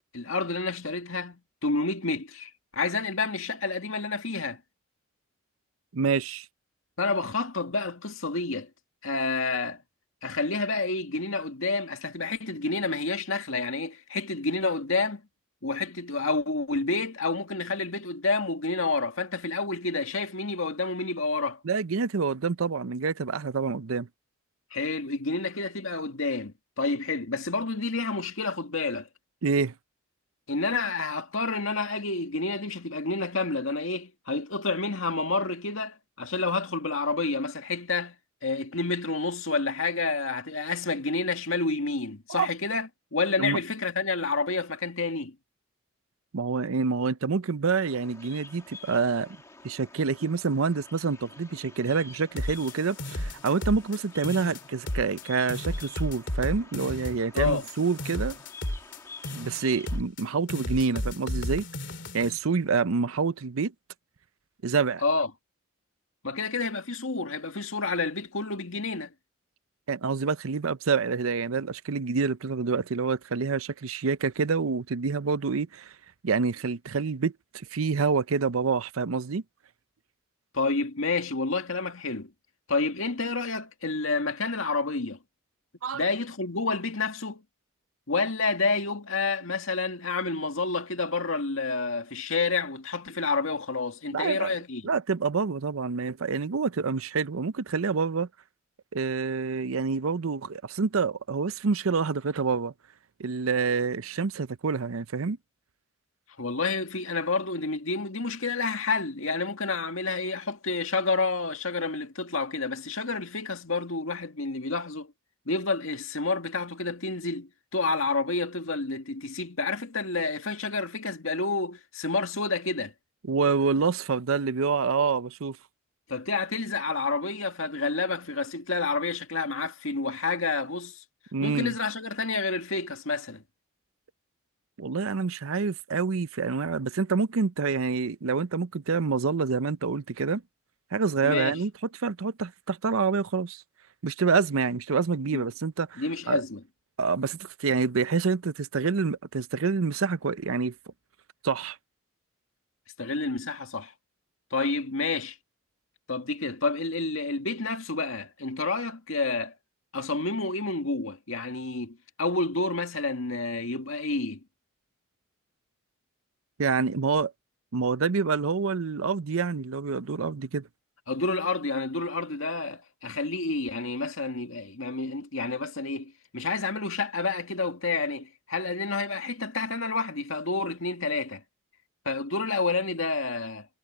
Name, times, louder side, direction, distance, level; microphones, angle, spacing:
voice 1, 0.1-4.6 7.0-8.7 9.0-9.8 10.2-15.2 15.6-21.6 24.7-29.1 30.5-38.2 38.4-45.4 57.3-57.7 65.0-65.3 66.2-69.1 80.5-82.3 82.7-85.2 85.9-87.4 88.1-94.9 106.4-115.1 115.5-122.9 126.1-131.0 131.4-133.4 141.2-141.6 145.3-145.4 146.0-146.6 153.0-153.9 154.5-155.4 156.1-159.5 159.9-164.4 171.1-181.4 182.1-183.7, left 3 dB, 80° left, 2.0 m, -29 dB
voice 2, 5.9-6.5 21.6-24.1 29.4-29.7 42.4-42.5 43.4-43.6 46.3-49.4 49.6-58.4 59.3-61.7 62.1-63.7 64.6-65.0 69.9-75.9 76.2-77.3 77.7-79.4 85.8-86.0 94.1-94.5 94.8-98.3 98.9-102.7 103.2-105.4 123.3-125.6 131.3-131.7 134.8-140.4 140.9-141.7 142.0-143.6 144.0-146.4 147.0-150.7 151.4-151.8 166.6-167.3 167.7-170.7, right 5 dB, 85° right, 0.6 m, -27 dB
Bird vocalization bird call bird song, 47.8-60.0, left 3 dB, 15° left, 1.8 m, -49 dB
sound 1, 52.4-54.0 54.2-55.2 55.5-59.0 59.2-60.2 60.5-62.4, left 1 dB, 60° left, 2.9 m, -33 dB
head